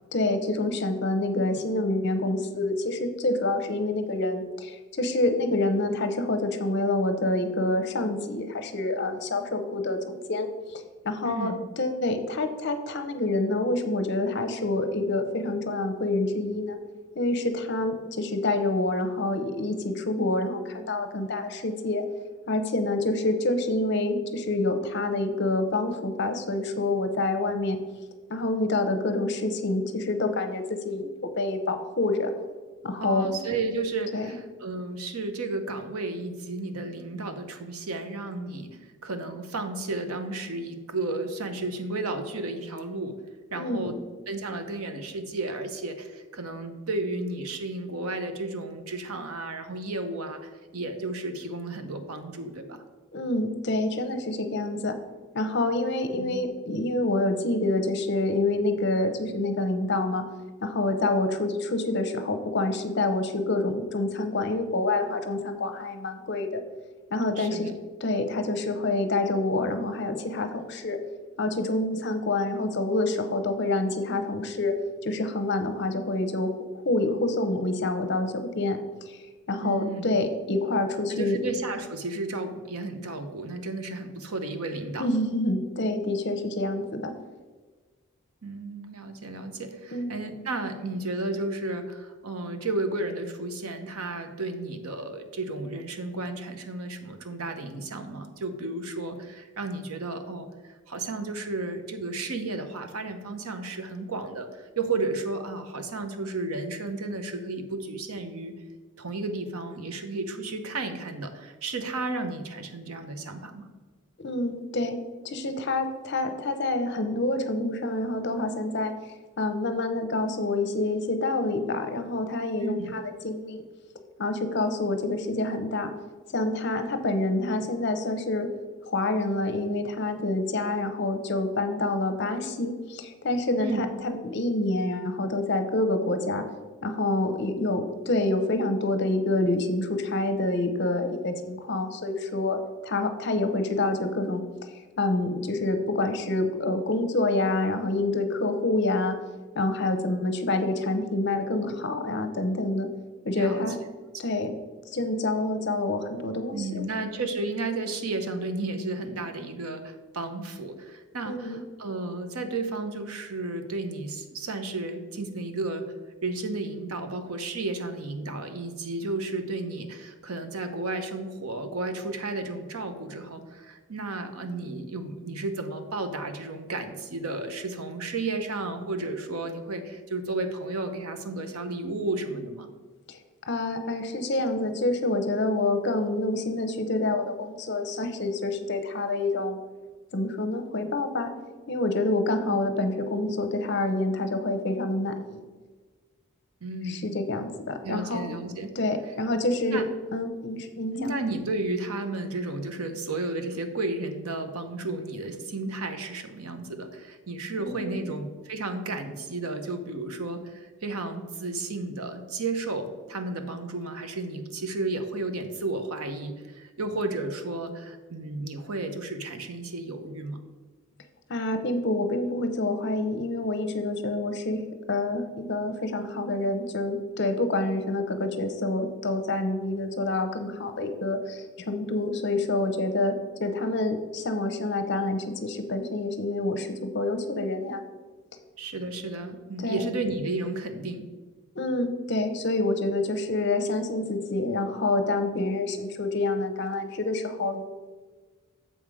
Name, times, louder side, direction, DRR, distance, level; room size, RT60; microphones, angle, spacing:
voice 1, 0.1-16.8 17.2-22.0 22.5-27.8 28.3-31.1 31.3-32.3 32.8-33.4 34.1-34.3 43.5-44.0 53.1-55.0 55.3-60.2 60.6-66.6 67.1-67.7 68.0-71.0 71.4-74.7 75.0-76.5 76.8-78.8 79.1-79.2 79.5-81.4 85.0-87.1 89.9-90.1 114.2-115.0 115.2-118.9 119.4-123.6 124.2-125.9 126.3-128.5 128.9-136.4 136.8-144.4 145.0-149.2 149.5-152.9 153.2-153.8 154.2-154.5 154.9-156.9 161.3-161.6 183.1-183.2 183.5-189.6 190.1-191.3 191.7-195.4 196.9-198.4 198.8-199.8 200.1-201.1 207.6-208.0 221.3-224.6 224.9-237.8 239.6-239.9 241.6-247.6, left 2 dB, 50° left, 8 dB, 0.7 m, -27 dB
voice 2, 11.2-11.6 33.0-38.7 39.0-43.2 43.5-44.0 44.3-52.8 56.2-56.4 67.4-67.7 79.6-80.2 81.1-85.1 88.4-108.5 109.0-113.7 122.6-123.0 133.6-133.9 153.3-153.8 156.5-165.8 166.2-182.7 192.4-192.6 196.6-197.1 197.8-198.7 199.3-199.4 199.7-199.8 201.0-220.4 238.6-241.1, right 2 dB, 90° right, 8 dB, 0.9 m, -33 dB
7.3 x 5.4 x 4.8 m, 1.3 s
head